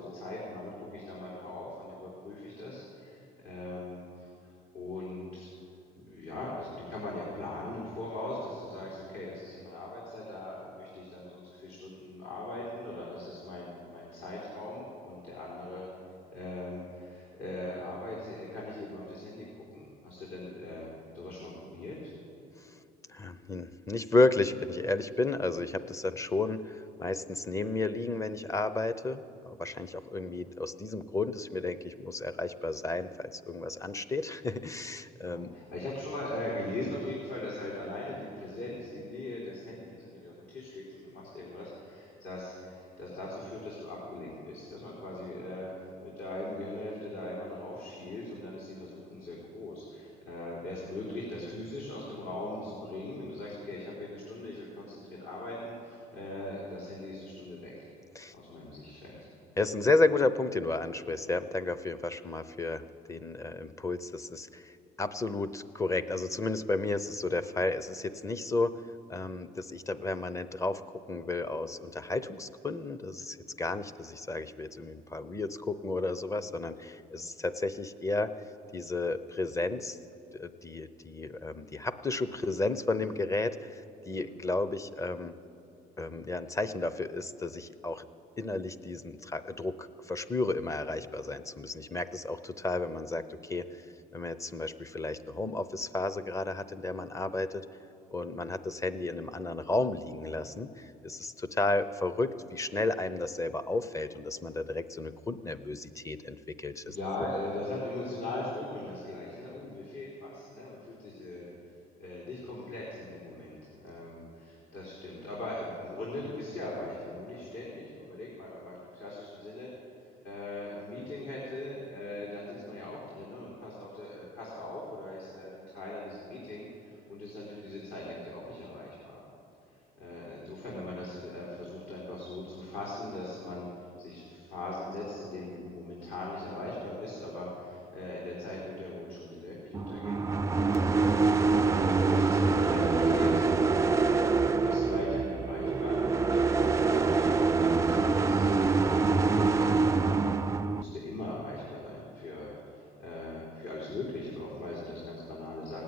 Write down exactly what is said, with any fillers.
zur Zeit und damit gucke ich dann mal drauf und dann überprüfe ich das. Ähm, und ja, also die kann man ja planen im Voraus, dass du sagst, okay, das ist meine Arbeitszeit, da möchte ich dann so und so viele Stunden arbeiten oder das ist mein, mein Zeitraum und der andere ähm, äh, Arbeit kann ich eben auf das Handy gucken. Hast du denn äh, sowas schon mal probiert? Nicht wirklich, wenn ich ehrlich bin. Also ich habe das dann schon meistens neben mir liegen, wenn ich arbeite. Aber wahrscheinlich auch irgendwie aus diesem Grund, dass ich mir denke, ich muss erreichbar sein, falls irgendwas ansteht. ähm, ich habe schon mal äh, gelesen, auf jeden Fall, dass halt alleine die Präsenz in Nähe des Handys, wenn du auf dem Tisch liegst und du machst irgendwas, dass das dazu führt, dass du abgelenkt bist. Dass man quasi äh, mit der halben Gehirnhälfte da einmal drauf schielt und dann ist die Versuchung sehr groß. Äh, Wäre es möglich, das physisch aus dem Raum zu bringen, wenn du sagst, okay, ich habe hier eine Stunde, ich will konzentriert arbeiten, äh, das Handy ist eine Stunde weg aus meinem Sichtfeld. Das ist ein sehr, sehr guter Punkt, den du ansprichst. Ja, danke auf jeden Fall schon mal für den äh, Impuls. Das ist absolut korrekt. Also zumindest bei mir ist es so der Fall. Es ist jetzt nicht so, ähm, dass ich da permanent drauf gucken will aus Unterhaltungsgründen. Das ist jetzt gar nicht, dass ich sage, ich will jetzt irgendwie ein paar Reels gucken oder sowas, sondern es ist tatsächlich eher diese Präsenz, die, die, ähm, die haptische Präsenz von dem Gerät, die, glaube ich, ähm, ähm, ja, ein Zeichen dafür ist, dass ich auch innerlich diesen Tra- Druck verspüre, immer erreichbar sein zu müssen. Ich merke das auch total, wenn man sagt, okay, wenn man jetzt zum Beispiel vielleicht eine Homeoffice-Phase gerade hat, in der man arbeitet und man hat das Handy in einem anderen Raum liegen lassen, ist es total verrückt, wie schnell einem das selber auffällt und dass man da direkt so eine Grundnervosität entwickelt. Das ja, das hat emotional spürt man das gleich. Ne? Uh, mir fehlt was. Ne? Man fühlt sich äh, äh, nicht komplett in dem Moment. Ähm, das stimmt. Aber im Grunde, du bist ja erreichbar, nur nicht ständig. Überleg mal, wenn man im klassischen Sinne äh, ein Meeting hätte, äh, dann sitzt man ja auch drin und passt auf, der, äh, passt auf oder ist äh, Teil an diesem Meeting und ist dann für diese Zeit eigentlich auch nicht erreichbar. Äh, insofern, wenn man das äh, versucht einfach so zu fassen, dass man sich Phasen setzt, in denen du momentan nicht erreichbar bist, aber äh, in der Zeit wird der Hund schon die Welt nicht untergehen. Du musst ja immer erreichbar sein für, äh, für alles Mögliche. Oftmals sind das ganz banale Sachen.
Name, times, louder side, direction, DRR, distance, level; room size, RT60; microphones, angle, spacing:
voice 1, 0.0-5.5 6.0-15.9 16.3-22.1 35.2-45.7 46.0-57.9 58.3-59.2 84.1-84.3 106.8-111.5 112.0-119.7 120.2-129.2 130.0-140.5 140.8-141.2 141.9-155.8, left 2 dB, 70° left, -6 dB, 4.1 m, -40 dB
voice 2, 23.1-35.6 58.1-58.3 59.6-68.8 69.1-70.8 71.1-78.3 78.7-80.0 80.3-85.3 86.0-88.1 88.4-93.8 94.1-97.6 98.1-107.0 141.6-141.9, left 2 dB, 20° left, 13 dB, 0.7 m, -32 dB
sound 1, 139.7-150.8, right 4 dB, 20° right, 0.4 m, -25 dB
17.5 x 8.6 x 9.5 m, 2.7 s
cardioid pair, 110°, 17 cm